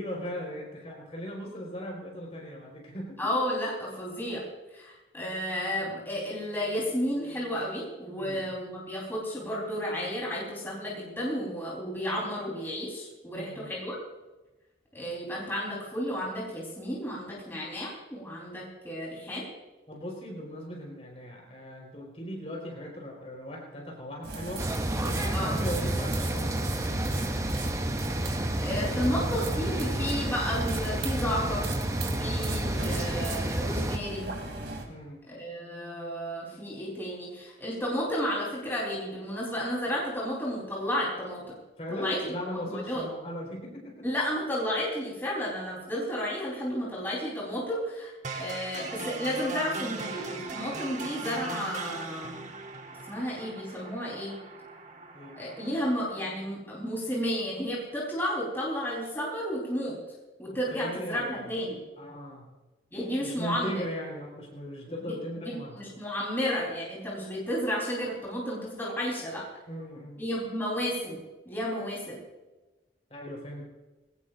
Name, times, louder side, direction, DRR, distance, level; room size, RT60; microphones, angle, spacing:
voice 1, 0.0-3.3 8.2-8.6 13.3-13.7 19.9-24.7 25.0-27.2 32.1-32.5 34.9-35.2 41.8-44.1 55.1-55.4 60.5-61.5 62.0-62.5 63.2-66.0 69.7-70.2 73.1-73.6, equal, 35° left, -1 dB, 4.7 m, -38 dB
voice 2, 3.2-4.4 4.7-14.0 14.9-19.5 25.3-25.5 28.6-31.7 32.2-34.3 35.3-41.5 41.9-42.2 42.7-43.0 44.0-52.4 53.1-54.4 55.4-60.0 60.4-61.8 62.9-63.8 65.0-65.1 65.4-69.5 70.2-72.2, equal, 10° left, -5 dB, 4.2 m, -32 dB
sound 1, 24.2-34.8, right 2 dB, 80° right, 3.0 m, -37 dB
sound 2, 24.6-34.0, right 1 dB, 15° right, 0.6 m, -30 dB
sound 3, 48.2-56.2, right 3 dB, 40° right, 1.2 m, -39 dB
21.5 x 18.0 x 2.6 m, 1.1 s
head